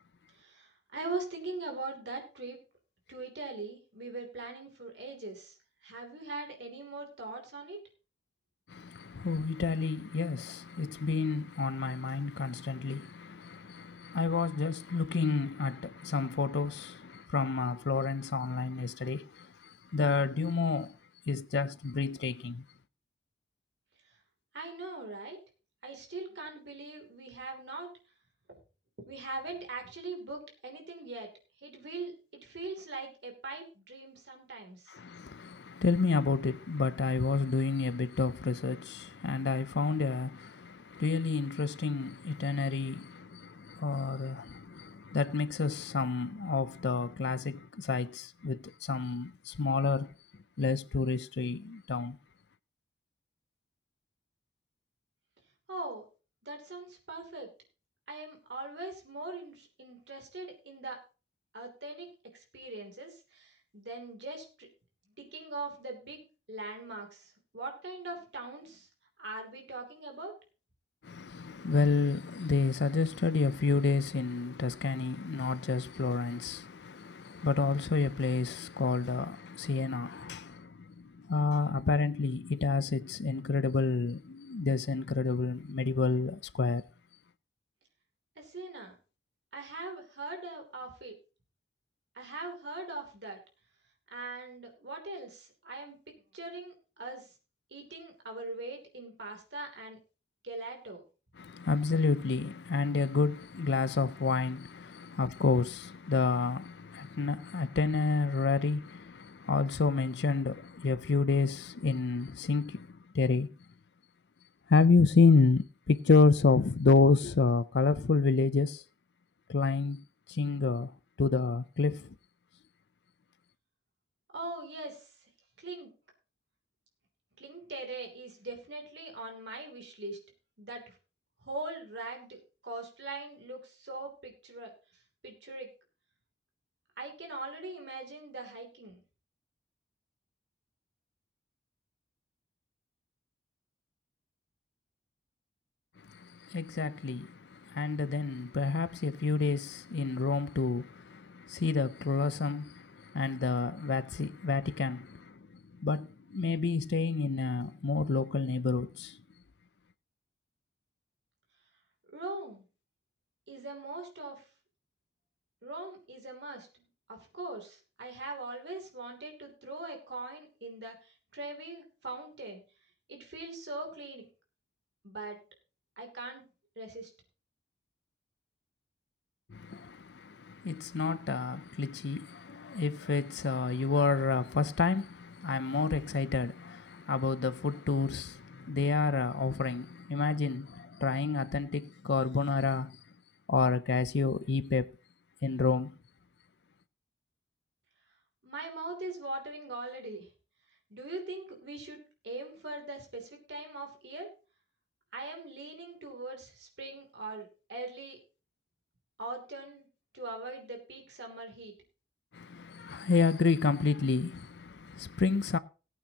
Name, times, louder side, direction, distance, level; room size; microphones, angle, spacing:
voice 1, 0.3-2.6 3.1-5.5 5.8-7.8 24.5-25.4 25.8-28.0 28.5-28.6 29.1-31.3 31.6-35.0 55.7-56.0 56.4-57.5 58.1-61.0 61.5-64.7 65.2-66.2 66.5-68.9 69.2-70.3 88.4-88.9 89.5-91.1 92.1-93.4 94.1-96.0 96.3-97.3 97.7-100.0 100.4-101.0 124.3-125.1 125.6-125.9 127.4-130.2 130.6-131.0 131.4-134.7 135.2-135.7 137.0-139.0 162.1-162.6 163.5-164.4 165.6-172.6 173.1-174.3 175.0-175.4 176.0-176.4 176.8-177.1 198.4-200.3 200.9-204.3 205.1-208.2 209.2-209.9 210.1-211.7, right 2 dB, 85° right, 3.0 m, -41 dB
voice 2, 8.7-19.5 19.9-20.9 21.3-22.6 34.9-50.1 50.6-52.2 71.0-86.8 101.4-113.5 114.7-118.8 119.5-120.0 120.3-120.9 121.2-122.1 146.1-155.3 155.8-156.1 156.3-159.2 179.5-192.9 193.5-194.9 195.4-195.9 212.3-215.6, left 4 dB, 80° left, 0.5 m, -29 dB
18.5 x 8.6 x 2.9 m
head